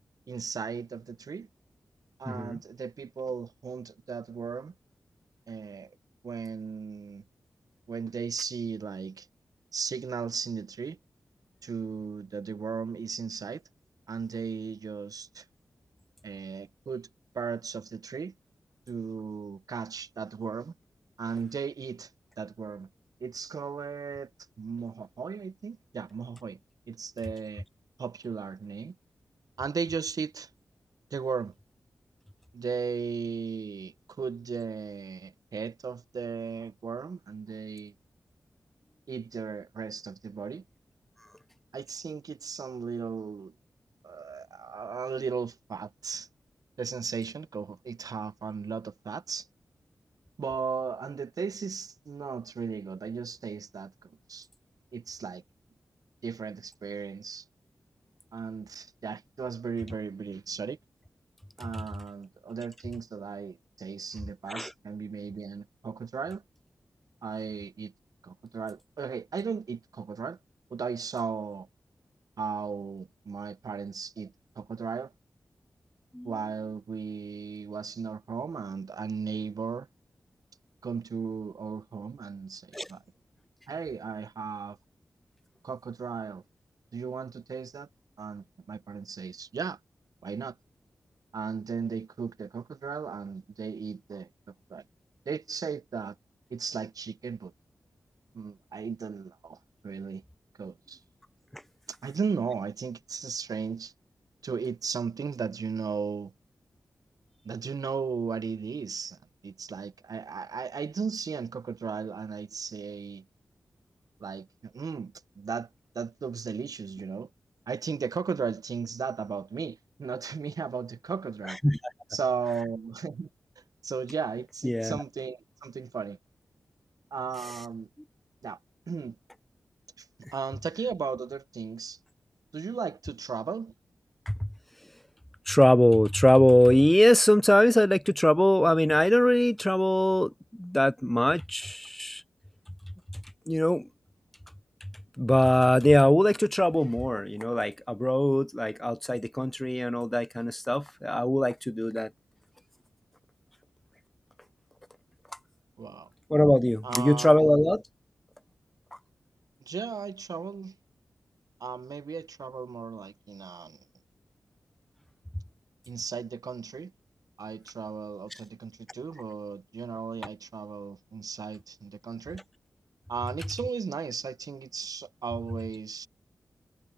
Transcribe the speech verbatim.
inside of the tree, Hmm. and the people hunt that worm uh, when when they see like signals in the tree to that the worm is inside, and they just uh, cut parts of the tree to catch that worm, and they eat that worm. It's called mohohoi, I think. Yeah, mohohoi. It's the popular name, and they just eat the worm. They cut the head of the worm and they eat the rest of the body. I think it's some little, uh, a little fat. The sensation, 'cause it have a lot of fats, but and the taste is not really good. I just taste that because it's like different experience, and yeah, it was very very very exotic. And other things that I taste in the past can be maybe an crocodile. I eat crocodile. Okay, I don't eat crocodile, but I saw how my parents eat crocodile while we was in our home, and a neighbor come to our home and say like, "Hey, I have crocodile. Do you want to taste that?" And my parents says, "Yeah, why not?" And then they cook the crocodile and they eat the crocodile. They say that it's like chicken, but mm, I don't know really, because I don't know. I think it's strange to eat something that you know that you know what it is. It's like I I, I I don't see a crocodile and I say like mm, that that looks delicious. You know, I think the crocodile thinks that about me, not me about the crocodile. So so yeah, it's it's Yeah. something something funny. Um, now, um, talking about other things, do you like to travel? Travel, travel. Yes, sometimes I like to travel. I mean, I don't really travel that much, you know, but yeah, I would like to travel more, you know, like abroad, like outside the country and all that kind of stuff. I would like to do that. Wow. What about you? Do you travel Um, a lot? yeah, I travel. Um, maybe I travel more like in um inside the country. I travel outside the country too, but generally I travel inside the country, and it's always nice. I think it's always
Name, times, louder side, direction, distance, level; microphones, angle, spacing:
voice 1, 0.3-1.5 2.2-4.7 5.5-5.9 6.2-7.2 7.9-9.3 9.7-11.0 11.6-13.6 14.1-15.4 16.2-17.1 17.3-18.3 18.9-20.7 21.2-22.1 22.4-22.9 23.2-24.3 24.6-26.6 26.9-27.6 28.0-29.0 29.6-30.5 31.1-31.5 32.5-37.9 39.1-40.6 41.7-43.5 44.0-46.3 46.8-49.5 50.4-54.5 54.9-55.4 56.2-57.4 58.3-60.8 61.6-66.4 67.2-67.9 68.2-70.4 70.7-71.7 72.4-75.1 76.2-79.9 80.8-83.0 83.7-84.8 85.6-86.4 86.9-87.9 88.2-89.8 90.2-90.6 91.3-94.3 94.7-94.8 95.3-96.1 96.5-97.5 98.3-99.6 99.8-100.2 100.6-101.0 101.9-103.9 104.4-106.3 107.4-113.2 114.2-115.7 115.9-117.3 117.7-121.6 122.1-123.3 123.8-126.2 127.1-127.9 128.4-128.6 128.9-129.2 130.0-130.1 130.3-132.0 132.5-133.7 155.8-156.1 156.8-157.6 159.7-160.8 161.6-163.8 165.9-166.9 167.4-172.4 173.1-176.1, right 5 dB, 60° right, 0.6 m, -36 dB
voice 2, 2.3-2.6 64.5-64.7 76.1-76.3 82.7-82.9 121.6-121.8 124.6-125.0 134.3-134.4 135.5-140.3 140.6-142.2 143.5-143.9 145.2-152.1 156.3-157.8, left 1 dB, 5° left, 0.4 m, -22 dB
wide cardioid pair, 120°, 7 cm